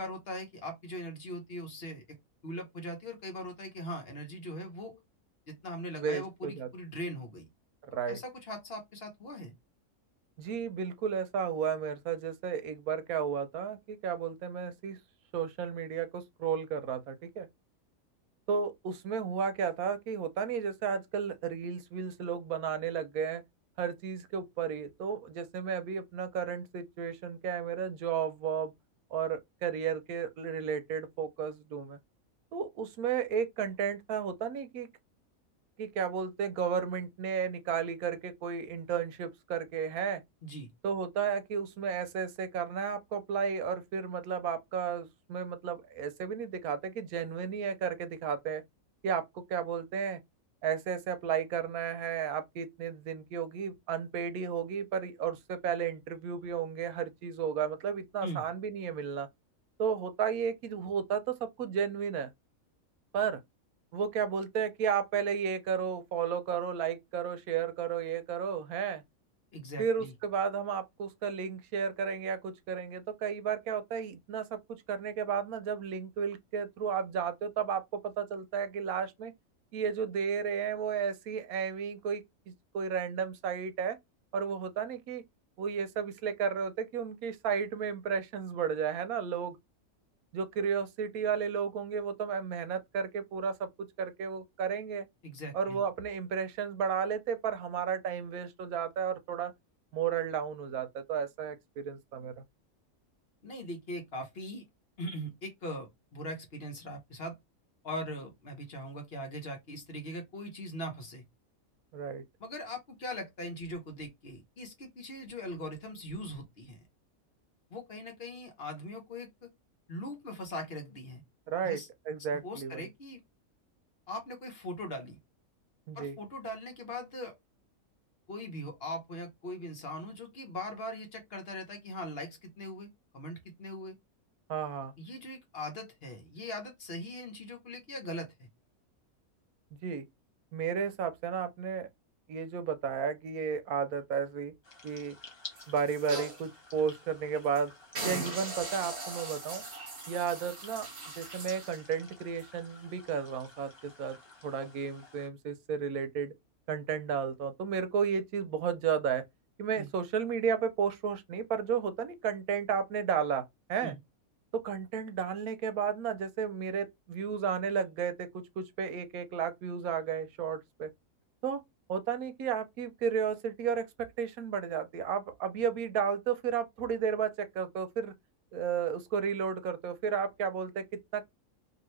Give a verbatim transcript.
बार होता है कि आपकी जो एनर्जी होती है उससे एक ट्यूल अप हो जाती है और कई बार होता है कि हाँ, एनर्जी जो है वो जितना हमने लगाया वो वेस्ट हो पूरी की पूरी जाती ड्रेन हो गई। ऐसा राइट। कुछ हादसा आपके साथ हुआ है? जी, बिल्कुल ऐसा हुआ है मेरे साथ। जैसे एक बार क्या हुआ था कि क्या बोलते हैं, मैं ऐसे ही सोशल मीडिया को स्क्रॉल कर रहा था, ठीक है? तो उसमें हुआ क्या था कि होता नहीं है जैसे आजकल रील्स-वील्स लोग बनाने लग गए हैं, हर चीज़ के ऊपर ही। तो जैसे मैं अभी अपना करंट सिचुएशन क्या है मेरा, जॉब-वॉब और करियर के रिलेटेड फ़ोकस्ड हूँ मैं। तो उसमें एक कंटेंट था, होता नहीं कि कि क्या बोलते हैं, गवर्नमेंट ने निकाली करके कोई इंटर्नशिप्स करके है, जी। तो होता है कि उसमें ऐसे-ऐसे करना है आपको अप्लाई, और फिर मतलब आपका उसमें मतलब ऐसे भी नहीं दिखाते कि जेन्युइन ही है करके दिखाते हैं कि आपको क्या बोलते हैं, ऐसे-ऐसे अप्लाई करना है, आपकी इतने दिन की होगी, अनपेड ही होगी पर, और उससे पहले इंटरव्यू भी होंगे, हर चीज़ होगा, मतलब इतना हुँ, आसान भी नहीं है मिलना। तो होता ये है कि होता तो सब कुछ जेन्युइन है, पर वो क्या बोलते हैं कि आप पहले ये करो, फॉलो करो, लाइक करो, शेयर करो, ये करो, हैं? फिर एग्ज़ैक्टली। उसके बाद हम आपको उसका लिंक शेयर करेंगे या कुछ करेंगे। तो कई बार क्या होता है, इतना सब कुछ करने के बाद ना, जब लिंक विल्क के थ्रू आप जाते हो तब आपको पता चलता है कि लास्ट में कि ये जो दे रहे हैं वो ऐसी एवी कोई किस कोई रैंडम साइट है, और वो होता नहीं कि वो ये सब इसलिए कर रहे होते हैं कि उनकी साइट में इंप्रेशंस बढ़ जाए, है ना? लोग जो क्यूरियोसिटी वाले लोग होंगे वो तो मैं मेहनत करके पूरा सब कुछ करके वो करेंगे, और वो एग्ज़ैक्टली। अपने इंप्रेशंस बढ़ा लेते, पर हमारा टाइम वेस्ट हो जाता है और थोड़ा मोरल डाउन हो जाता है। तो ऐसा एक्सपीरियंस था मेरा। नहीं देखिए, काफ़ी एक बुरा एक्सपीरियंस रहा आपके साथ और मैं भी चाहूँगा कि आगे जाके इस तरीके का कोई चीज़ ना फँसे। राइट। मगर आपको क्या लगता है इन चीज़ों को देख के कि इसके पीछे जो एल्गोरिथम्स यूज़ होती हैं, वो कहीं न कहीं आदमियों को एक लूप में फँसा के रख दी हैं। जिस राइट, सपोज़ एग्ज़ैक्टली करें वही। कि आपने कोई फ़ोटो डाली और जी, फ़ोटो डालने के बाद कोई भी हो, आप हो या कोई भी इंसान हो जो कि बार-बार ये चेक करता रहता है कि हाँ, लाइक्स कितने हुए, कमेंट कितने हुए। हाँ, हाँ। ये जो एक आदत है, ये आदत सही है इन चीज़ों को लेके या गलत है? जी, मेरे हिसाब से ना, आपने ये जो बताया कि ये आदत ऐसी कि बारी-बारी कुछ पोस्ट करने के बाद, या इवन पता है आपको मैं बताऊँ, ये आदत ना, जैसे मैं कंटेंट क्रिएशन भी कर रहा हूँ साथ के साथ, थोड़ा गेम्स-वेम्स इससे रिलेटेड कंटेंट डालता हूँ, तो मेरे को ये चीज़ बहुत ज़्यादा है कि मैं हुँ, सोशल मीडिया पे पोस्ट-वोस्ट नहीं, पर जो होता नहीं कंटेंट आपने डाला, हुँ, हैं? तो कंटेंट डालने के बाद ना, जैसे मेरे व्यूज़ आने लग गए थे, कुछ-कुछ पे एक एक लाख व्यूज़ आ गए शॉर्ट्स पे। तो होता नहीं कि आपकी क्यूरियोसिटी और एक्सपेक्टेशन बढ़ जाती है। आप अभी-अभी डालते हो, फिर आप थोड़ी देर बाद चेक करते हो, फिर अ, उसको रीलोड करते हो, फिर आप क्या बोलते हैं, कितना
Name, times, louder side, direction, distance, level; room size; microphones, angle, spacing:
voice 1, 0.0-2.0 2.4-5.0 5.5-7.5 8.1-9.5 40.4-40.7 58.2-58.4 69.5-70.1 95.2-95.8 103.4-104.7 105.0-107.4 107.8-111.2 112.4-116.8 117.7-119.5 119.9-121.2 121.6-121.9 122.4-123.2 124.1-125.2 125.9-127.3 128.3-134.0 135.0-138.5 159.8-159.9 163.8-164.0, equal, 50° left, 1.0 m, -40 dB
voice 2, 6.0-6.7 7.9-8.2 10.4-15.0 15.3-17.5 18.5-23.4 23.8-28.7 29.1-32.0 32.5-34.9 35.8-40.2 40.8-48.6 49.0-50.2 50.6-59.3 59.8-62.3 63.1-63.4 63.9-69.0 69.8-79.3 79.7-84.0 84.3-85.2 85.6-89.6 90.3-95.1 95.5-99.5 99.9-102.3 111.9-112.2 121.5-122.9 125.9-126.2 134.5-134.9 139.8-140.0 140.5-141.9 142.3-144.5 144.8-145.2 145.7-147.7 148.0-149.6 150.1-150.9 151.2-154.2 154.4-156.3 156.7-159.2 159.6-164.0 164.5-170.9 171.4-171.6 171.9-178.1 178.5-181.2, right 7 dB, 90° right, 1.1 m, -33 dB
sound 1, 144.6-155.3, left 2 dB, 25° left, 0.6 m, -53 dB
sound 2, 145.6-146.5 146.9-147.0 147.3-147.6 147.9-151.8 152.4-152.5, right 2 dB, 50° right, 1.1 m, -40 dB
2.8 x 2.6 x 3.1 m
omnidirectional pair, 1.5 m